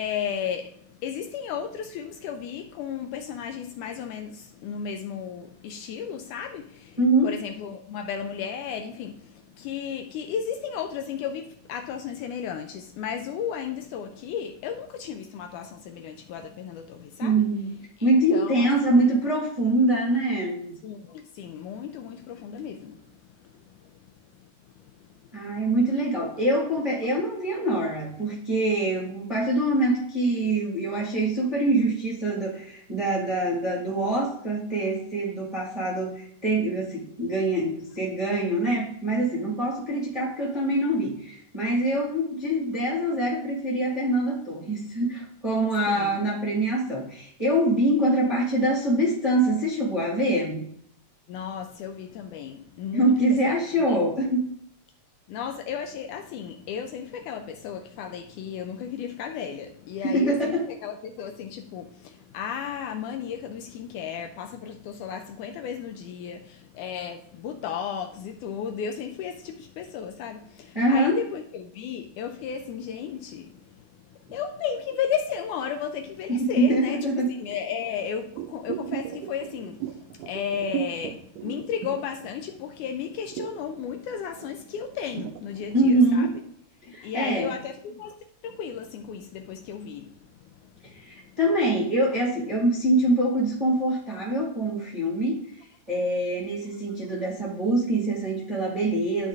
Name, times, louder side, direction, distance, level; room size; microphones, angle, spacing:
voice 1, 0.0-17.4 18.0-18.7 20.8-25.7 45.9-46.2 51.3-54.0 55.3-77.0 77.3-86.3 86.9-88.2 88.4-91.4, left 8 dB, 80° left, 1.9 m, -34 dB
voice 2, 7.0-7.3 17.2-17.7 18.0-20.7 25.3-50.7 52.9-54.5 60.1-60.6 70.7-71.2 76.3-77.2 85.7-86.3 86.9-87.5 90.9-95.4 95.9-99.3, right 1 dB, 20° right, 1.0 m, -24 dB
sound 1, 78.3-82.8 83.0-86.6 86.9-87.0, right 12 dB, 80° right, 2.0 m, -36 dB
11.5 x 4.0 x 3.6 m
omnidirectional pair, 3.9 m